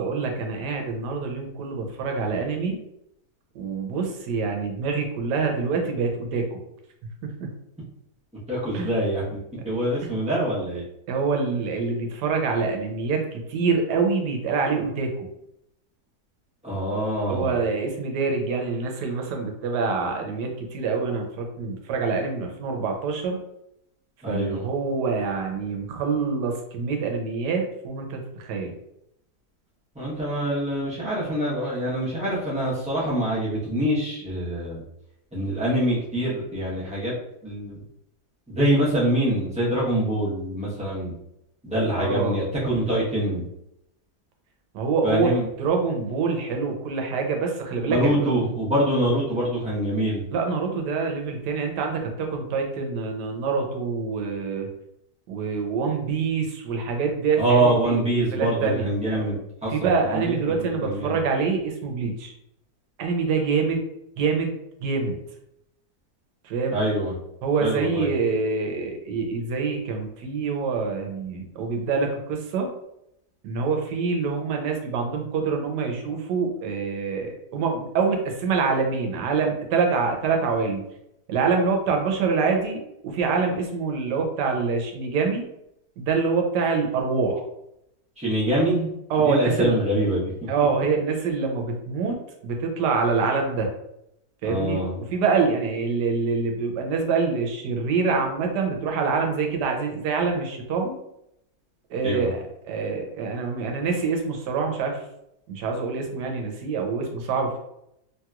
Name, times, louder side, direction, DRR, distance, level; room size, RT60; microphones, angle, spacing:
voice 1, 0.0-2.8 3.5-6.6 7.2-7.5 8.7-8.9 10.0-10.2 11.1-15.1 17.3-23.4 24.3-28.7 42.0-42.4 44.7-45.3 45.6-48.5 50.3-54.7 55.3-58.9 59.7-62.3 63.0-63.8 64.2-64.5 64.8-65.2 66.4-66.8 67.4-72.7 73.4-80.9 81.3-85.4 86.0-87.5 89.1-89.7 90.5-92.2 92.4-93.7 94.4-94.8 95.1-101.0 101.9-102.3 102.6-105.0 105.5-107.6, right 5 dB, 80° right, 2 dB, 1.2 m, -25 dB
voice 2, 8.5-9.2 9.6-10.8 16.6-17.6 24.2-24.6 29.9-34.8 35.3-37.1 37.4-37.8 38.5-41.1 41.6-43.4 45.0-45.5 47.9-50.2 57.4-60.3 60.6-61.2 66.7-67.1 67.6-68.1 88.2-88.9 89.2-90.3 94.4-95.0 102.0-102.3, right 1 dB, 5° right, -8 dB, 0.6 m, -25 dB
3.0 x 2.9 x 2.3 m, 0.80 s
omnidirectional pair, 1.8 m